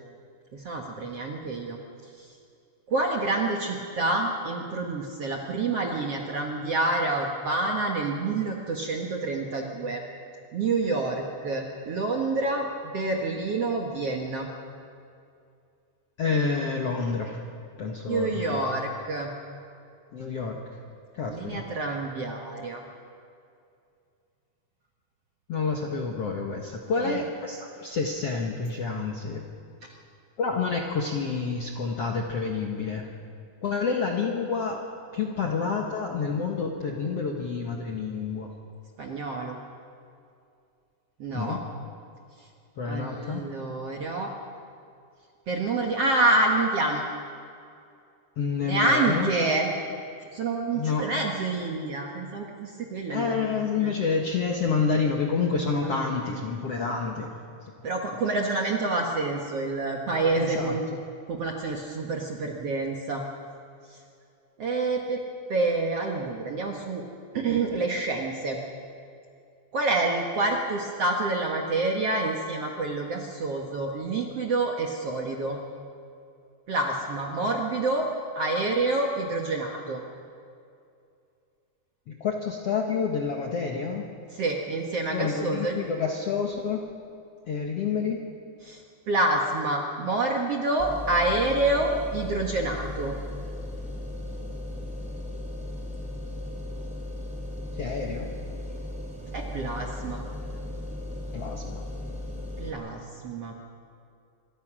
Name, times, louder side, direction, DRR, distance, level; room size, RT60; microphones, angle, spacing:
voice 1, 0.5-1.8 2.9-10.0 10.5-14.5 18.1-19.3 21.3-22.8 27.0-27.2 39.0-39.6 41.2-41.6 42.8-44.3 45.5-47.0 48.6-49.7 50.3-53.4 53.8-53.9 55.8-56.4 57.8-60.8 61.3-63.2 64.6-65.2 65.5-67.0 67.3-68.6 69.7-75.6 76.7-78.1 78.3-80.0 84.3-85.8 88.6-88.8 89.1-93.2 99.3-100.3 102.6-103.5, right 2 dB, 55° right, 1 dB, 1.8 m, -27 dB
voice 2, 16.2-17.4 17.8-18.6 20.1-20.6 21.1-21.6 25.5-29.4 30.4-33.1 33.6-34.8 35.1-38.5 41.3-41.6 42.8-43.4 48.4-49.3 50.7-51.1 53.1-57.3 60.3-60.8 82.1-84.1 85.1-86.8 87.5-88.2 97.8-98.3 101.3-101.8, left 5 dB, 60° left, 1 dB, 1.6 m, -28 dB
sound 1, 90.8-102.7, left 1 dB, ahead, 2.8 m, -36 dB
26.5 x 22.0 x 6.2 m, 2.5 s
omnidirectional pair, 4.8 m